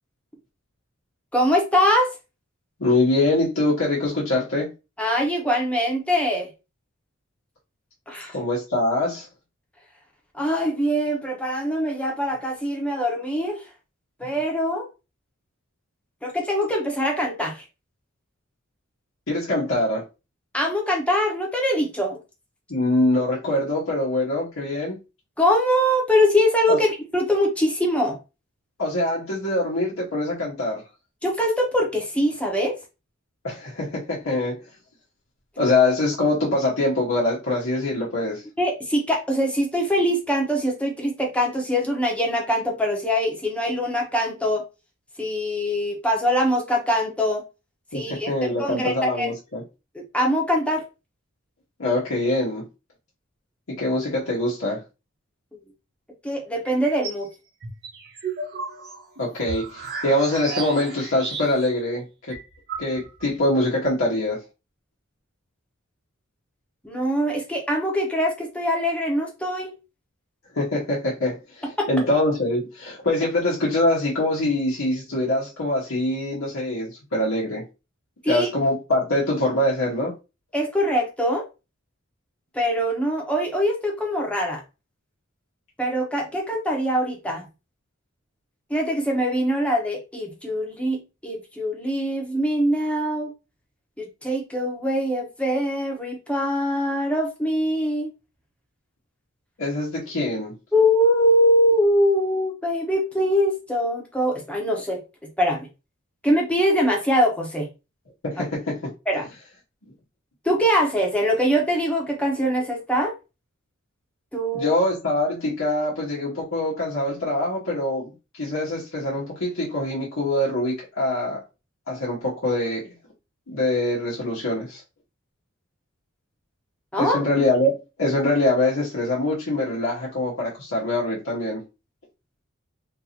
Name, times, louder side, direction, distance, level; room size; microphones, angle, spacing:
voice 1, 1.3-2.1 5.0-6.5 8.1-8.4 10.3-13.6 14.2-14.9 16.2-17.6 20.5-22.2 25.4-28.2 31.2-32.7 38.6-44.6 45.2-47.4 47.9-48.3 48.6-48.9 49.2-49.3 49.9-50.8 56.2-57.3 66.8-69.7 71.8-71.9 78.2-78.5 80.5-81.4 82.5-84.6 85.8-87.5 88.7-93.3 94.0-98.1 100.7-105.0 105.4-105.7 106.2-107.7 109.1-109.3 110.4-113.1 114.3-114.7 126.9-127.2, equal, 5° left, 0.9 m, -23 dB
voice 2, 2.8-4.7 8.3-9.3 19.3-20.0 22.7-25.0 26.7-26.8 28.8-30.8 33.4-34.6 35.6-38.4 47.9-49.6 51.8-52.7 53.7-54.8 59.2-62.4 62.8-64.4 70.5-77.6 78.3-80.1 99.6-100.5 108.2-108.9 114.5-121.4 121.9-122.9 123.5-124.8 127.0-131.6, left 2 dB, 70° left, 1.0 m, -24 dB
sound 1, 56.7-57.2 57.6-61.8 62.1-62.2 62.3-63.3, right 4 dB, 50° right, 0.9 m, -34 dB
3.9 x 2.6 x 2.8 m
head